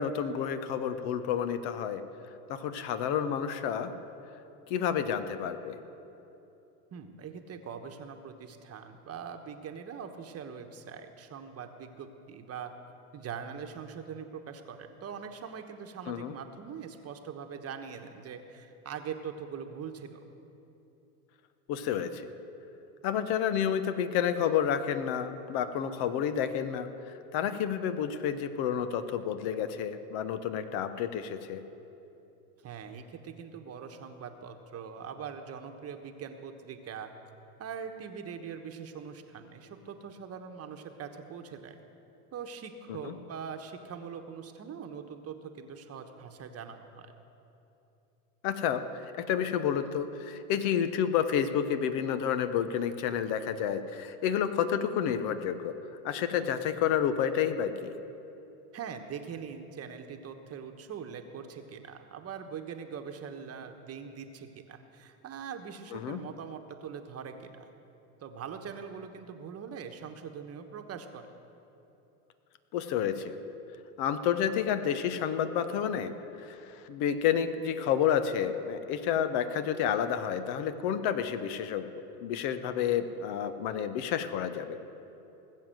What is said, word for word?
নতুন গ্রহের খবর ভুল প্রমাণিত হয়, তখন সাধারণ মানুষরা কিভাবে জানতে পারবে? হুম এক্ষেত্রে গবেষণা প্রতিষ্ঠান বা বিজ্ঞানীরা অফিসিয়াল ওয়েবসাইট, সংবাদ বিজ্ঞপ্তি বা জার্নালে সংশোধনী প্রকাশ করেন। তো অনেক সময় কিন্তু হুম। সামাজিক মাধ্যমে স্পষ্টভাবে জানিয়ে দেন যে আগের তথ্যগুলো ভুল ছিল। বুঝতে পেরেছি। আবার যারা নিয়মিত বিজ্ঞানের খবর রাখেন না বা কোনো খবরই দেখেন না, তারা কিভাবে বুঝবে যে পুরনো তথ্য বদলে গেছে বা নতুন একটা আপডেট এসেছে? হ্যাঁ, এক্ষেত্রে কিন্তু বড় সংবাদপত্র, আবার জনপ্রিয় বিজ্ঞান পত্রিকা আর টিভি, রেডিওর বিশেষ অনুষ্ঠান এসব তথ্য সাধারণ মানুষের কাছে পৌঁছে দেয়। তো হুম, শিক্ষক হুম। বা শিক্ষামূলক অনুষ্ঠানেও নতুন তথ্য কিন্তু সহজ ভাষায় জানানো হয়। আচ্ছা, একটা বিষয় বলুন তো, এই যে ইউটিউব বা ফেসবুকে বিভিন্ন ধরনের বৈজ্ঞানিক চ্যানেল দেখা যায়, এগুলো কতটুকু নির্ভরযোগ্য? আর সেটা যাচাই করার উপায়টাই বা কি? হ্যাঁ, দেখে নিন চ্যানেলটি তথ্যের উৎস উল্লেখ করছে কিনা, আবার বৈজ্ঞানিক গবেষণা লিঙ্ক দিচ্ছে কিনা, আর হুম, হুম। বিশেষজ্ঞের মতামতটা তুলে ধরে কিনা। তো ভালো চ্যানেলগুলো কিন্তু ভুল হলে সংশোধনীয় প্রকাশ করে। বুঝতে পেরেছি। আন্তর্জাতিক আর দেশি সংবাদ মাধ্যমে বৈজ্ঞানিক যে খবর আছে, এটা ব্যাখ্যা যদি আলাদা হয়, তাহলে কোনটা বেশি বিশেষজ্ঞ বিশেষভাবে আ মানে বিশ্বাস করা যাবে?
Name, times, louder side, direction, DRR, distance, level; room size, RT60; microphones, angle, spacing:
voice 1, 0.0-2.0 2.5-3.9 4.7-5.8 16.1-16.3 21.7-22.3 23.0-31.6 42.9-43.1 48.4-55.7 56.0-57.9 65.9-66.2 72.7-73.3 74.0-76.1 76.4-81.9 82.2-84.8, left 8 dB, 55° left, 11 dB, 1.0 m, -30 dB
voice 2, 6.9-12.7 13.1-20.2 32.6-37.1 37.6-41.8 42.3-47.1 58.7-67.7 68.2-71.3, right 7 dB, 30° right, 6 dB, 1.2 m, -42 dB
19.5 x 7.6 x 7.7 m, 2.9 s
hypercardioid pair, 105°, 46 cm